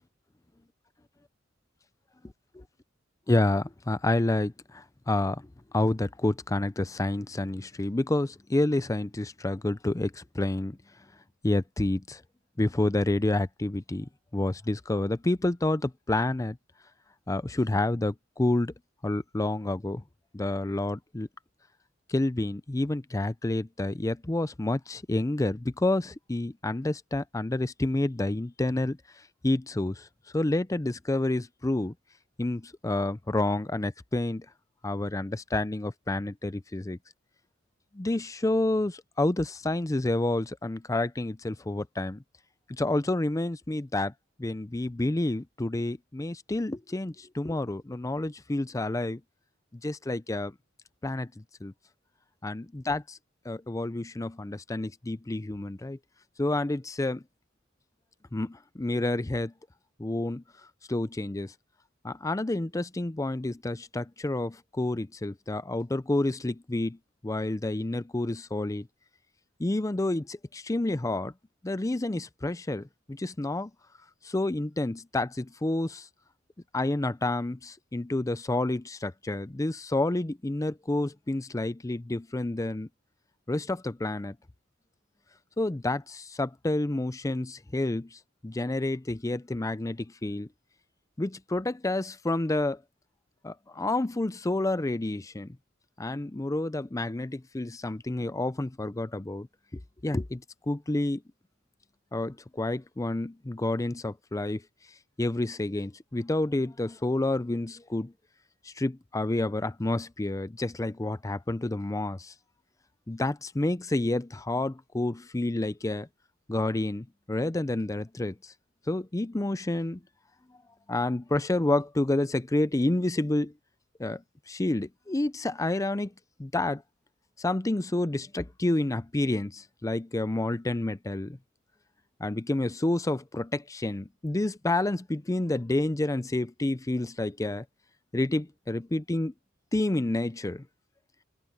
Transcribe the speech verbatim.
Yeah, uh, I like uh, how that quotes connect the science and history because early scientists struggled to explain earth before the radioactivity was discovered. The people thought the planet uh, should have the cooled uh, long ago. The Lord Kelvin even calculated the Earth was much younger because he understand, underestimated the internal heat source. So later discoveries proved him uh, wrong and explained our understanding of planetary physics. This shows how the science is evolves and correcting itself over time. It also reminds me that when we believe today may still change tomorrow, the knowledge feels alive just like a planet itself. And that's uh, evolution of understanding is deeply human, right? So and it's uh, m- mirror health own slow changes. A- another interesting point is the structure of core itself. The outer core is liquid while the inner core is solid. Even though it's extremely hot, the reason is pressure, which is now so intense that it forces iron atoms into the solid structure. This solid inner core spins slightly different than rest of the planet. So that subtle motions helps generate the earth magnetic field, which protect us from the uh, harmful solar radiation. And moreover, the magnetic field is something I often forgot about. Yeah, it's quickly uh, it's quite one guardians of life every second. Without it, the solar winds could strip away our atmosphere, just like what happened to the Mars. That makes a Earth hardcore feel like a guardian rather than the threats. So heat motion and pressure work together to create an invisible uh, shield. It's ironic that something so destructive in appearance, like a molten metal, and become a source of protection. This balance between the danger and safety feels like a repeat- repeating theme in nature.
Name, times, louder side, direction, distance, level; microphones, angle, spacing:
voice 1, 3.3-5.5 5.7-10.8 11.4-12.2 12.6-16.6 17.3-18.7 19.0-20.0 20.3-21.3 22.1-29.0 29.4-30.1 30.3-31.9 32.4-34.5 34.8-37.0 37.9-42.2 42.7-44.1 44.4-49.2 49.7-50.5 51.0-51.7 52.4-53.2 53.5-56.0 56.4-57.2 58.3-59.5 60.0-60.4 60.9-61.5 62.0-67.0 67.2-68.9 69.6-71.3 71.6-73.7 74.2-76.1 76.7-82.9 83.5-84.4 85.6-90.5 91.2-92.8 93.4-95.6 96.0-99.5 99.7-101.2 102.1-104.6 105.2-108.1 108.7-112.3 113.1-116.1 116.5-118.5 118.9-120.0 120.9-123.5 124.0-126.1 126.4-126.8 127.4-131.4 132.2-137.6 138.1-139.3 139.7-140.6, left 2 dB, 15° left, 0.5 m, -29 dB
head